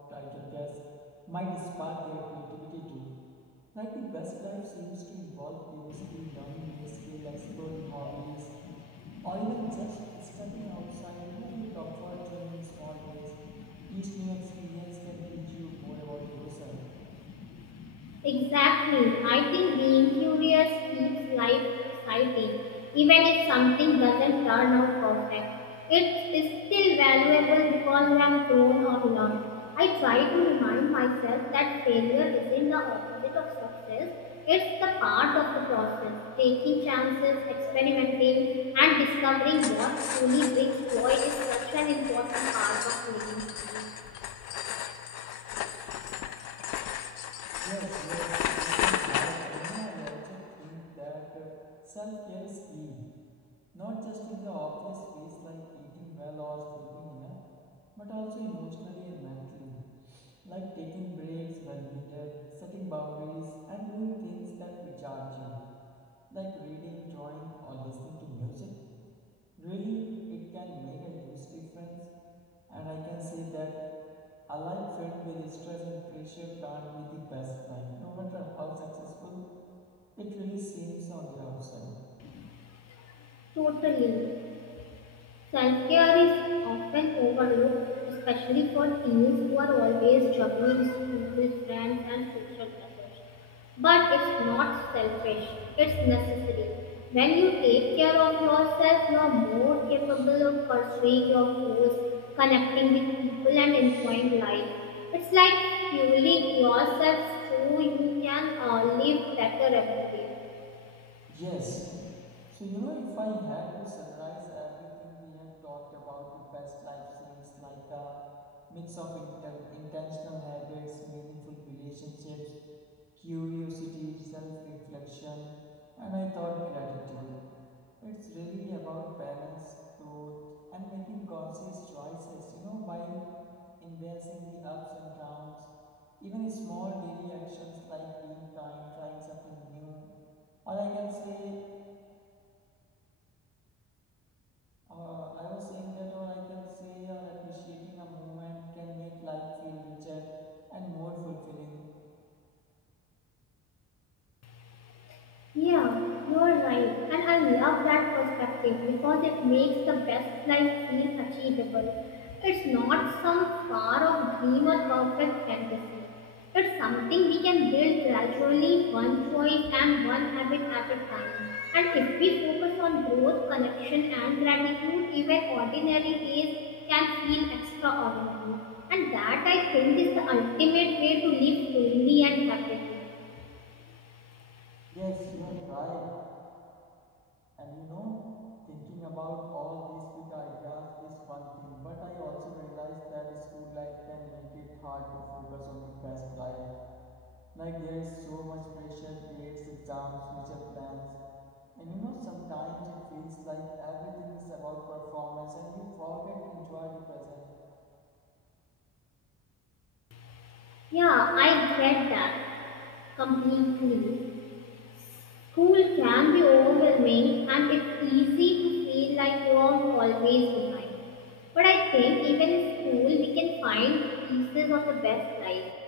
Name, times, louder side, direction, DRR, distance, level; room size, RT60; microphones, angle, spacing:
voice 1, 0.1-0.7 1.3-3.1 3.7-8.4 9.2-13.3 13.9-16.8 47.6-51.5 51.9-53.0 53.7-57.4 58.0-59.8 60.1-62.3 62.6-65.6 66.3-68.7 69.6-72.0 72.7-73.7 74.5-79.4 80.2-81.9 100.1-100.2 103.9-104.1 111.3-111.8 112.5-118.2 118.7-122.5 123.2-125.5 126.0-127.4 128.0-129.7 130.0-130.4 130.7-133.2 133.8-135.6 136.2-140.1 140.7-141.6 144.9-150.3 150.7-151.8 184.9-186.1 187.6-188.2 188.6-196.7 197.5-201.1 201.8-207.5, equal, 10° right, -6 dB, 2.8 m, -41 dB
voice 2, 6.7-7.1 7.8-8.2 8.6-8.7 9.0-9.2 10.4-10.6 13.8-13.9 15.8-16.3 16.7-16.8 17.1-34.1 34.5-43.9 82.2-82.5 83.5-84.4 85.5-93.2 93.8-96.8 97.1-110.4 155.1-155.2 155.5-166.1 166.5-176.6 176.8-178.6 178.9-183.1 210.9-212.7 213.1-214.6 214.8-221.1 221.5-225.7, left 6 dB, 60° left, 7 dB, 0.9 m, -25 dB
sound 1, 39.5-50.1, left 11 dB, 85° left, 0.5 m, -34 dB
11.5 x 5.6 x 7.8 m, 2.8 s
cardioid pair, 90°, 30 cm